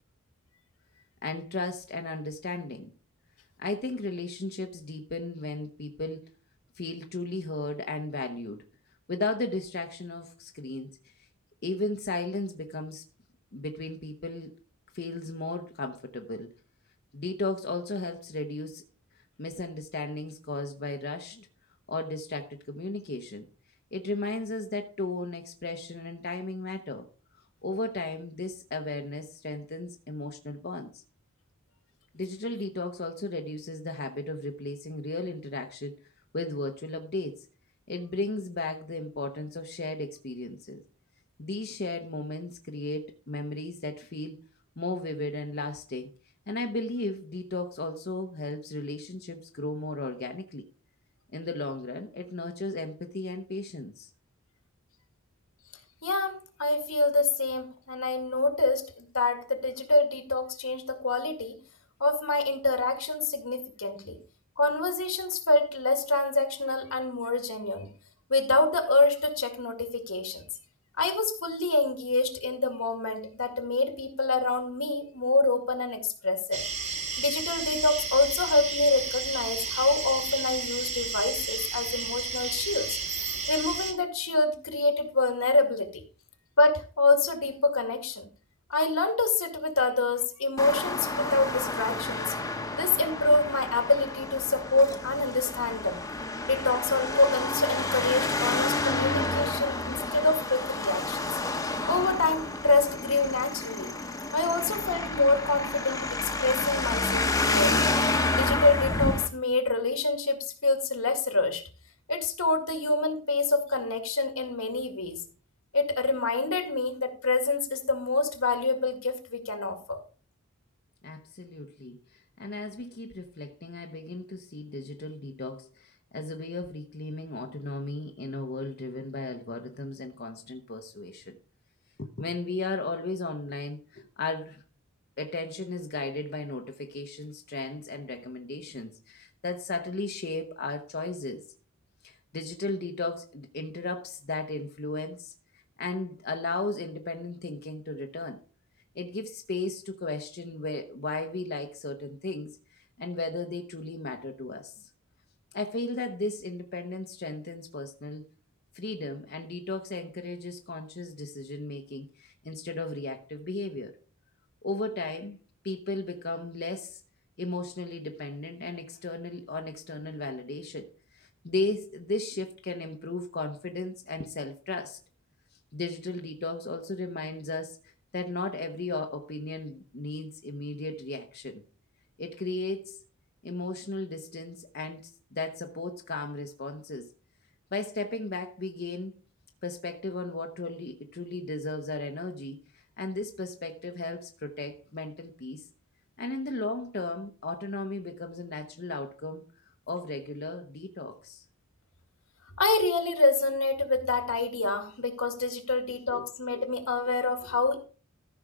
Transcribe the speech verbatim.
and trust and understanding. I think relationships deepen when people feel truly heard and valued. Without the distraction of screens, even silence becomes between people feels more comfortable. Detox also helps reduce misunderstandings caused by rushed or distracted communication. It reminds us that tone, expression, and timing matter. Over time, this awareness strengthens emotional bonds. Digital detox also reduces the habit of replacing real interaction with virtual updates. It brings back the importance of shared experiences. These shared moments create memories that feel more vivid and lasting, and I believe detox also helps relationships grow more organically. In the long run, it nurtures empathy and patience. Yeah, I feel the same, and I noticed that the digital detox changed the quality of my interactions significantly. Conversations felt less transactional and more genuine, without the urge to check notifications. I was fully engaged in the moment that made people around me more open and expressive. Digital detox also helped me recognize how often I use devices as emotional shields. Removing that shield created vulnerability, but also deeper connection. I learned to sit with others' emotions without distractions. This improved my ability to support and understand them. Detox also also encouraged honest communication instead of quick reactions. Over time, trust grew naturally. I also felt more confident expressing myself clearly. Digital detox made relationships feel less rushed. It stored the human pace of connection in many ways. It reminded me that presence is the most valuable gift we can offer. Absolutely. And as we keep reflecting, I begin to see digital detox as a way of reclaiming autonomy in a world driven by algorithms and constant persuasion. When we are always online, our attention is guided by notifications, trends, and recommendations that subtly shape our choices. Digital detox interrupts that influence and allows independent thinking to return. It gives space to question where, why we like certain things and whether they truly matter to us. I feel that this independence strengthens personal freedom and detox encourages conscious decision making instead of reactive behavior. Over time, people become less emotionally dependent and external on external validation. This, this shift can improve confidence and self trust. Digital detox also reminds us that not every o- opinion needs immediate reaction. It creates emotional distance and that supports calm responses. By stepping back, we gain perspective on what truly, truly deserves our energy, and this perspective helps protect mental peace. And in the long term, autonomy becomes a natural outcome of regular detox. I really resonate with that idea because digital detox made me aware of how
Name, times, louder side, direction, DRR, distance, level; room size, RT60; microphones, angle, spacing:
voice 1, 1.2-2.9 3.6-6.2 6.7-8.6 9.1-11.1 11.6-13.0 13.5-14.5 14.9-16.5 17.1-18.8 19.4-21.5 21.9-23.5 23.9-27.1 27.6-31.0 32.1-36.0 36.3-37.5 37.9-40.8 41.4-44.4 44.8-46.1 46.5-50.6 51.3-54.1 121.0-131.4 132.0-134.6 135.2-141.4 142.0-148.4 148.9-154.9 155.5-158.2 158.7-164.0 164.6-165.4 165.6-167.0 167.4-175.0 175.7-181.6 182.2-183.0 183.4-187.1 187.7-189.1 189.6-195.7 196.2-199.4 199.9-201.4 206.1-206.3, left 2 dB, 50° left, 5 dB, 0.9 m, -35 dB
voice 2, 56.0-61.6 62.0-64.2 64.6-67.9 68.3-70.4 71.0-76.6 77.2-83.0 83.5-86.0 86.6-88.3 88.7-92.3 92.7-96.0 96.4-101.2 101.9-103.9 104.3-107.9 108.3-111.6 112.1-115.2 115.7-120.0 202.6-207.8, left 3 dB, 85° left, 8 dB, 2.0 m, -26 dB
sound 1, 76.5-83.9, right 5 dB, 30° right, 1.6 m, -33 dB
Traffic noise roadway noise, 90.6-109.3, left 2 dB, 15° left, 1.0 m, -30 dB
14.0 x 6.2 x 4.9 m, 0.37 s
head